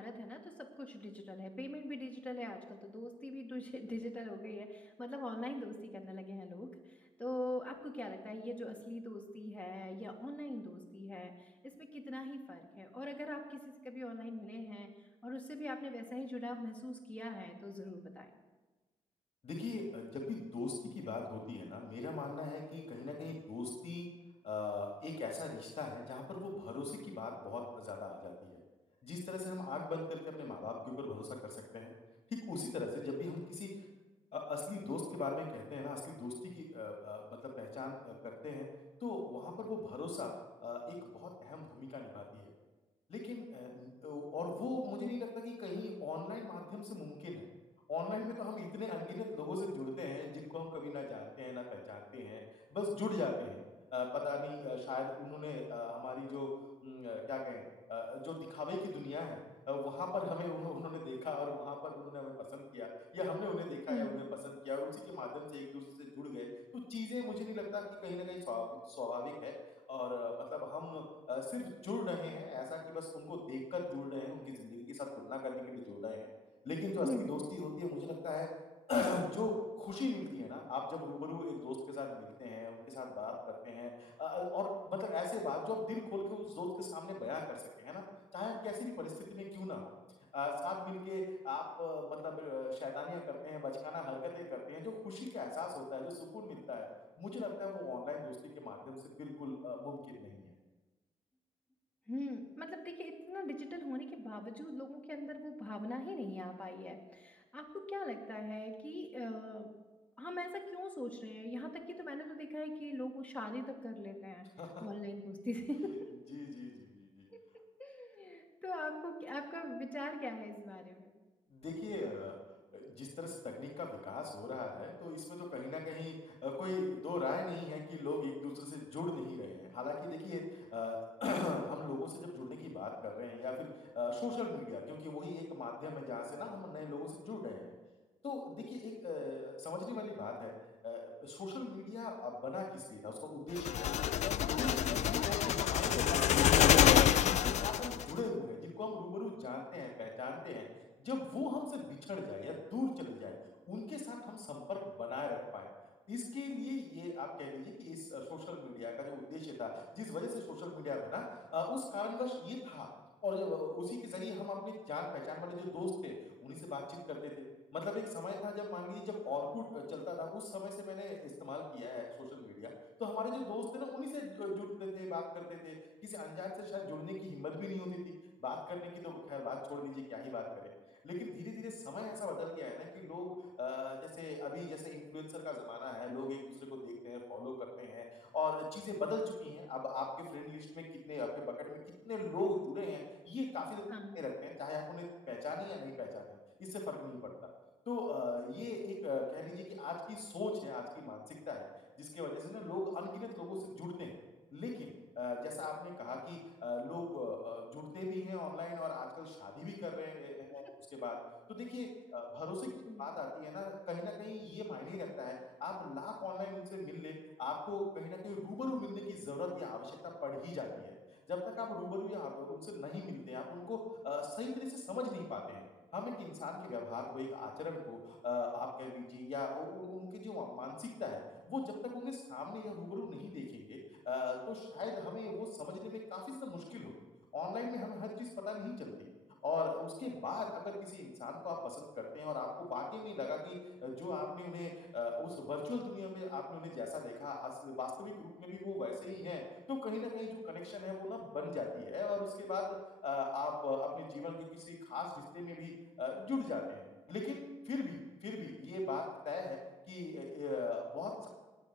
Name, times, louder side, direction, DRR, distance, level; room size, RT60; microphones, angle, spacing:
voice 1, 0.0-11.5 11.8-14.9 15.2-18.3 63.9-64.1 77.0-77.3 102.1-109.7 110.2-114.4 114.8-116.1 117.3-121.2 146.0-146.3 193.9-194.2 212.9-213.1, left 1 dB, 10° left, 0 dB, 2.7 m, -43 dB
voice 2, 19.4-24.1 24.4-28.5 29.0-31.9 32.3-33.9 34.3-38.7 39.0-40.3 40.6-42.5 43.1-47.5 47.9-53.6 53.9-56.5 56.8-57.6 57.9-59.4 59.7-66.5 66.7-69.5 69.9-76.3 76.6-78.5 78.9-88.0 88.3-89.9 90.3-96.9 97.2-100.5 114.6-114.8 116.3-117.3 121.5-122.3 122.7-137.7 138.2-140.5 140.8-143.9 144.4-146.9 147.2-150.6 151.0-153.3 153.7-155.7 156.1-162.9 163.2-167.4 167.7-172.7 173.0-175.8 176.0-178.1 178.4-180.4 181.0-191.8 192.0-193.8 194.1-197.3 197.9-201.7 202.0-204.2 204.5-210.6 210.9-211.2 211.5-212.7 213.0-225.6 225.9-236.9 237.3-239.1 239.4-249.4 249.7-252.8 253.0-255.7 256.0-259.6 259.9-261.3, left 3 dB, 60° left, 1 dB, 2.4 m, -40 dB
sound 1, 143.6-148.1, left 10 dB, 80° left, 0.4 m, -28 dB
19.5 x 9.2 x 6.2 m, 1.2 s
cardioid pair, 90°, 12 cm